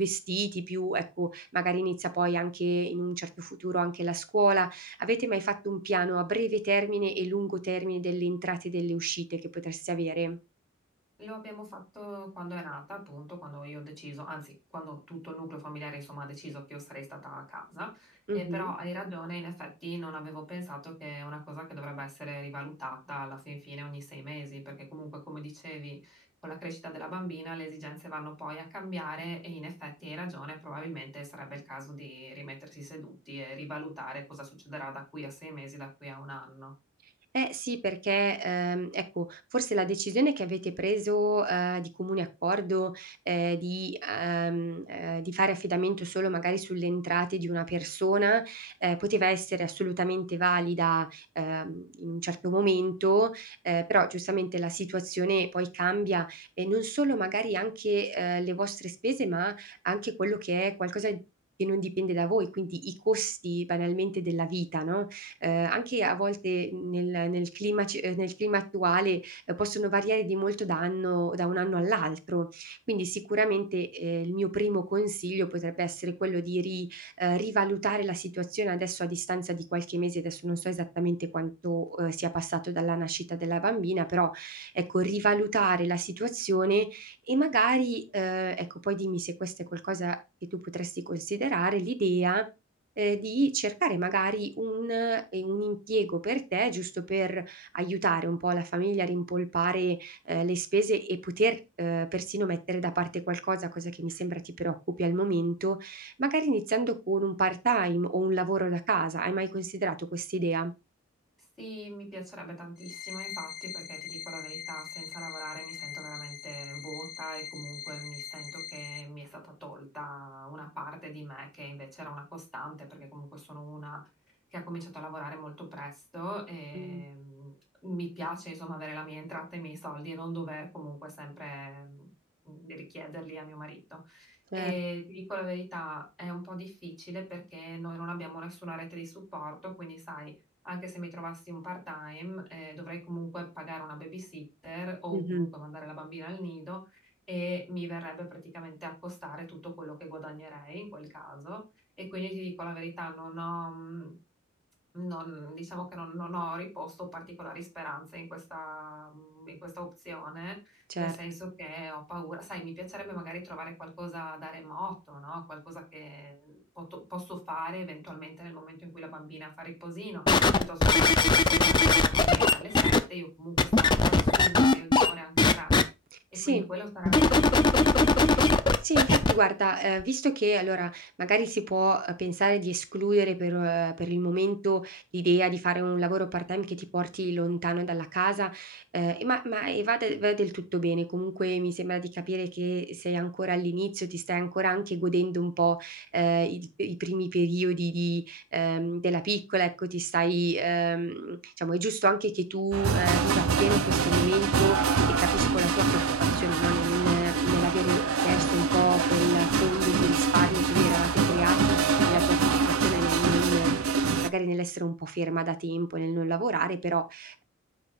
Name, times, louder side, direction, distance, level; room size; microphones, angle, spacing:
voice 1, 0.0-10.4 18.3-18.7 37.3-61.2 61.6-90.2 90.7-92.5 93.0-110.7 126.7-127.0 134.5-134.7 145.1-145.5 161.0-161.1 176.4-176.7 178.3-178.5 178.8-206.0 206.3-213.9 214.2-217.4, right 3 dB, 45° right, 0.9 m, -28 dB
voice 2, 11.2-36.7 111.6-124.0 124.5-127.5 127.8-132.1 132.4-140.3 140.6-146.8 147.3-151.6 152.0-154.1 154.9-166.8 167.1-170.2 170.6-175.7 176.4-177.6 178.3-178.5, equal, ahead, 3.5 m, -41 dB
sound 1, 112.8-119.0, left 10 dB, 45° left, 0.7 m, -41 dB
sound 2, 170.3-173.0 173.6-175.1 175.4-175.8 177.1-179.3 180.0-180.1, left 3 dB, 20° left, 0.4 m, -21 dB
sound 3, 202.7-214.3, right 5 dB, 85° right, 0.6 m, -25 dB
13.5 x 4.9 x 2.3 m
head